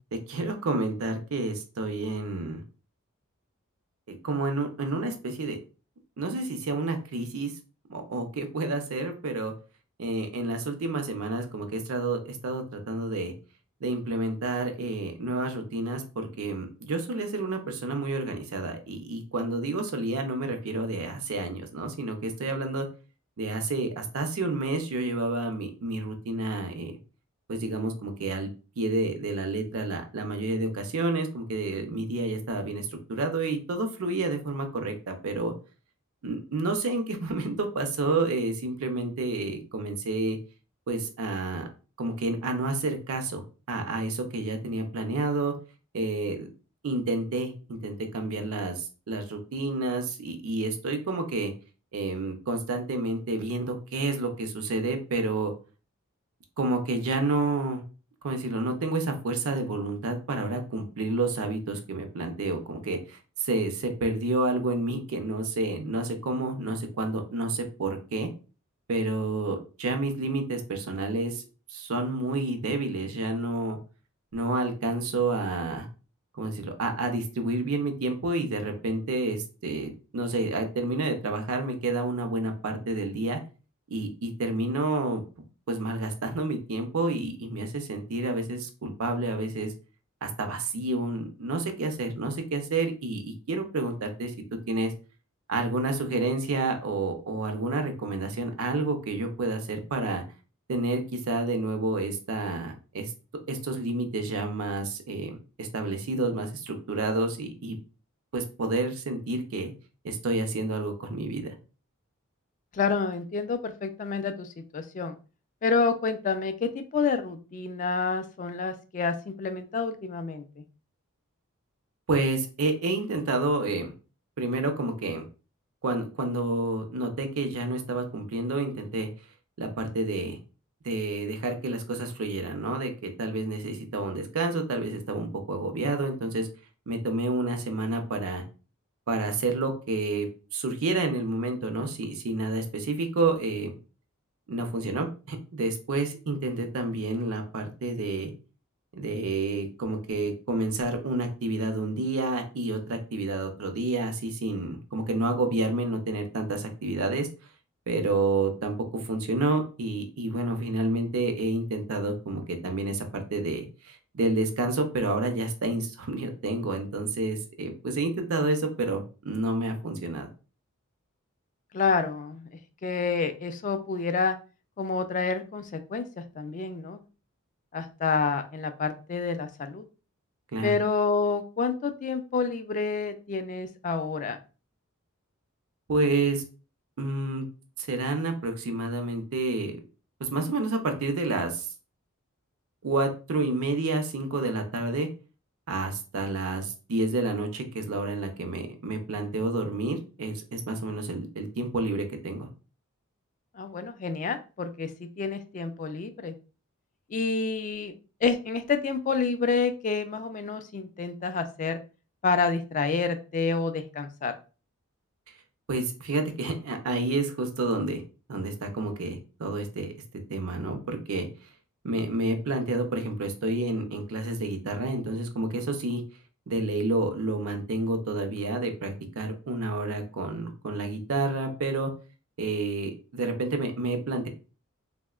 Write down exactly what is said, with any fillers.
Te quiero comentar que estoy en, eh, como en un en una especie de, no sé si sea una crisis o o qué pueda ser, pero, eh, en las últimas semanas como que he estado he estado tratando de de implementar, eh, nuevas rutinas, porque mm, yo solía ser una persona muy organizada, y y cuando digo solía, no me refiero de hace años, ¿no? Sino que estoy hablando de hace hasta hace un mes yo llevaba mi mi rutina, eh, pues, digamos, como que al pie de de la letra la la mayoría de ocasiones, como que mi día ya estaba bien estructurado y todo fluía de forma correcta, pero, mm, no sé en qué momento pasó, eh, simplemente comencé, pues, a como que a no hacer caso a a eso que ya tenía planeado, eh, intenté intenté cambiar las las rutinas y y estoy como que, em, constantemente viendo qué es lo que sucede, pero como que ya no, ¿cómo decirlo? No tengo esa fuerza de voluntad para ahora cumplir los hábitos que me planteo, como que se se perdió algo en mí que no sé no sé cómo, no sé cuándo, no sé por qué, pero ya mis límites personales son muy débiles, ya no no alcanzo a, ¿cómo decirlo? A a distribuir bien mi tiempo y de repente, este, no sé, ah, termino de trabajar, me queda una buena parte del día y y termino pues malgastando mi tiempo y y me hace sentir a veces culpable, a veces hasta vacío, no sé qué hacer, no sé qué hacer y y quiero preguntarte si tú tienes alguna sugerencia o o alguna recomendación, algo que yo pueda hacer para tener quizá de nuevo esta esto estos límites ya más, eh, establecidos, más estructurados y y pues poder sentir que estoy haciendo algo con mi vida. Claro, entiendo perfectamente tu situación, pero cuéntame, ¿qué tipo de rutinas son las que has implementado últimamente? Pues, he he intentado, eh, primero como que cuan cuando noté que ya no estaba cumpliendo, intenté la parte de de dejar que las cosas fluyeran, ¿no? De que tal vez necesitaba un descanso, tal vez estaba un poco agobiado, entonces me tomé una semana para para hacer lo que surgiera en el momento, ¿no? Si sin nada específico, eh, no funcionó. Después intenté también la parte de de como que comenzar una actividad un día y otra actividad otro día, así sin como que no agobiarme, no tener tantas actividades, pero tampoco funcionó. Y y bueno, finalmente he intentado como que también esa parte de del descanso, pero ahora ya hasta insomnio tengo. Entonces, eh, pues he intentado eso, pero no me ha funcionado. Claro, es que eso pudiera como traer consecuencias también, ¿no? Hasta en la parte de la salud. Claro. Pero, ¿cuánto tiempo libre tienes ahora? Pues, mm, serán aproximadamente, pues, más o menos a partir de las cuatro y media, cinco de la tarde, hasta las diez de la noche, que es la hora en la que me me planteo dormir, es es más o menos el el tiempo libre que tengo. Ah, bueno, genial, porque sí tienes tiempo libre. Y es en este tiempo libre, ¿qué más o menos intentas hacer para distraerte o descansar? Pues, fíjate que a ahí es justo donde donde está como que todo este este tema, ¿no? Porque me me he planteado, por ejemplo, estoy en en clases de guitarra, entonces como que eso sí, de ley lo lo mantengo todavía, de practicar una hora con con la guitarra, pero, eh, de repente me me he plante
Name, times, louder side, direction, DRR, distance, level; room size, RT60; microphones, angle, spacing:
voice 1, 0.1-2.6 4.1-5.6 6.2-7.5 7.9-9.5 10.0-13.3 13.8-22.9 23.4-26.9 27.5-28.5 28.8-35.5 36.2-40.4 40.9-41.7 42.0-43.4 43.7-45.6 45.9-46.5 46.8-51.5 51.9-55.5 56.6-57.8 58.2-68.3 68.9-71.4 71.7-73.8 74.3-75.9 76.3-83.4 83.9-85.2 85.7-89.7 90.2-94.9 95.5-100.2 100.7-103.1 103.5-107.8 108.3-109.7 110.0-111.5 122.1-123.9 124.4-125.2 125.8-129.1 129.6-130.4 130.8-136.5 136.9-138.4 139.1-143.7 144.5-148.3 148.9-157.3 157.9-170.3 180.5-180.7 185.9-186.4 187.0-187.5 187.8-189.8 190.2-191.7 192.8-195.1 195.7-202.5 215.7-218.0 218.3-219.9 220.3-221.3 221.8-226.0 226.5-231.9 232.4-234.3, right 2 dB, 75° right, 6 dB, 0.5 m, -29 dB
voice 2, 112.7-115.1 115.6-120.6 171.7-172.5 172.8-174.3 174.8-177.0 177.7-179.8 180.6-184.4 203.5-206.3 207.1-207.9 208.2-211.8 212.2-214.4, left 4 dB, 35° left, 9 dB, 0.3 m, -28 dB
3.5 x 2.0 x 2.3 m, 0.33 s
head